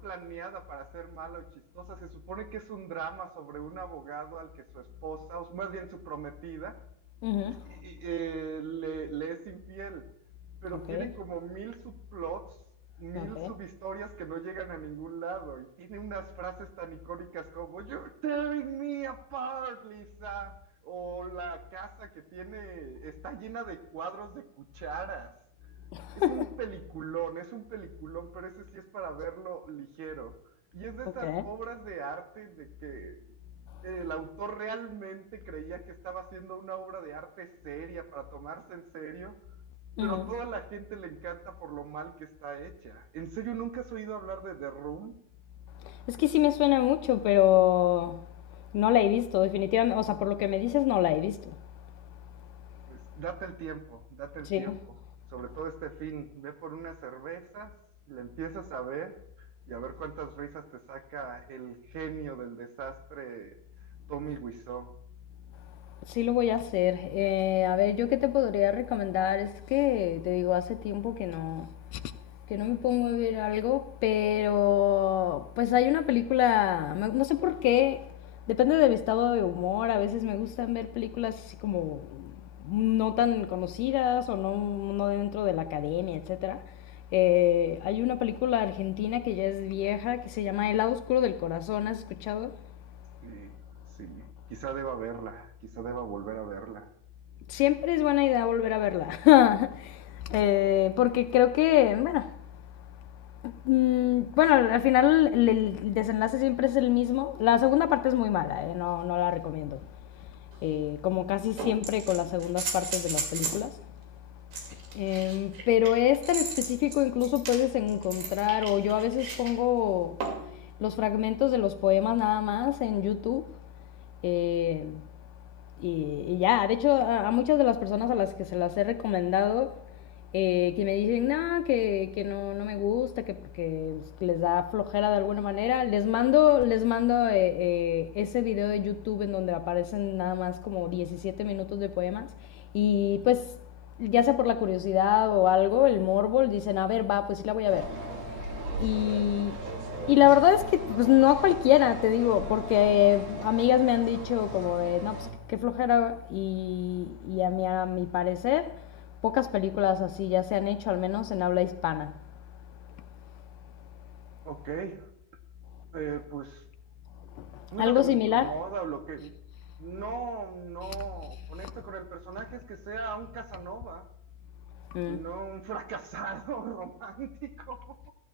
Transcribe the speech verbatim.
planeada para ser mala o chistosa. Se supone que es un drama sobre un abogado al que su esposa, o más bien su prometida, uh-huh. eh, le, le es infiel. Pero okay. tiene como mil subplots, mil okay. subhistorias que no llegan a ningún lado. Y tiene unas frases tan icónicas como "You're tearing me apart, Lisa". O la casa que tiene, está llena de cuadros de cucharas. Es un peliculón, es un peliculón, pero ese sí es para verlo ligero. Y es de esas okay. obras de arte de que el autor realmente creía que estaba haciendo una obra de arte seria para tomarse en serio, pero uh-huh. a toda la gente le encanta por lo mal que está hecha. ¿En serio nunca has oído hablar de The Room? Es que sí me suena mucho, pero no la he visto, definitivamente. O sea, por lo que me dices, no la he visto. Pues, date el tiempo, date el sí. tiempo. Sobre todo este fin, ve por unas cervezas, le empiezas a ver y a ver cuántas risas te saca el genio del desastre Tommy Wiseau. Sí, lo voy a hacer. Eh, a ver, yo qué te podría recomendar, es que te digo, hace tiempo que no, que no me pongo a ver algo, pero pues hay una película, no sé por qué, depende de mi estado de humor, a veces me gustan ver películas así como no tan conocidas o no, no dentro de la academia, etcétera. Eh, hay una película argentina que ya es vieja, que se llama El lado oscuro del corazón, ¿has escuchado? Sí, sí, quizá deba verla. Quizá deba volver a verla. Siempre es buena idea volver a verla. eh, porque creo que, bueno, mmm, bueno, al final el, el desenlace siempre es el mismo. La segunda parte es muy mala, eh, no, no la recomiendo. Eh, como casi siempre con las segundas partes de las películas. Eh, pero esta en específico incluso puedes encontrar, o yo a veces pongo los fragmentos de los poemas nada más en YouTube. Eh, Y, y ya, de hecho a, a muchas de las personas a las que se las he recomendado, eh, que me dicen no, que, que no, no me gusta, que porque les da flojera de alguna manera, les mando, les mando eh, eh, ese video de YouTube en donde aparecen nada más como diecisiete minutos de poemas y pues ya sea por la curiosidad o algo, el morbo, dicen a ver, va, pues sí la voy a ver. Y... Y la verdad es que pues no a cualquiera, te digo, porque amigas me han dicho como de, no, pues qué flojera, y, y a, mi, a mi parecer, pocas películas así ya se han hecho, al menos en habla hispana. Ok, eh, pues... ¿Algo similar? No, lo que, no, no, conecto con el personaje es que sea un Casanova, mm. no un fracasado romántico.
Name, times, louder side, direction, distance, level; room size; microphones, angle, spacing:
voice 1, 0.0-1.5 1.8-6.8 7.5-10.1 10.6-12.5 13.0-20.5 20.8-25.3 26.3-30.3 30.7-33.2 33.8-39.3 40.0-45.2 52.9-55.0 55.3-57.7 58.1-59.1 59.7-63.6 64.1-64.9 93.2-93.6 94.0-96.9 164.5-165.1 165.9-166.7 167.7-169.3 169.8-174.1 175.1-178.1, right 7 dB, 75° right, 1.9 m, -39 dB
voice 2, 7.2-7.6 10.9-11.1 13.2-13.5 25.9-26.5 31.2-31.4 40.0-40.3 45.8-48.3 48.7-51.6 54.5-54.8 66.1-72.1 72.5-78.1 78.5-86.8 87.1-92.6 97.5-102.4 103.4-109.8 110.2-110.3 110.6-113.9 114.9-120.2 120.6-123.5 124.2-125.0 125.8-129.8 130.3-143.6 144.0-147.9 148.3-148.4 148.8-149.6 150.1-162.2 167.4-168.5 171.6-171.7 174.9-175.2, left 13 dB, 80° left, 1.9 m, -26 dB
sound 1, 110.5-110.6 111.6-113.7 114.5-119.5 120.2-120.6 122.2-122.3, right 4 dB, 90° right, 4.4 m, -35 dB
sound 2, 147.7-155.3, right 1 dB, 50° right, 3.0 m, -37 dB
16.0 x 15.0 x 2.5 m
omnidirectional pair, 4.2 m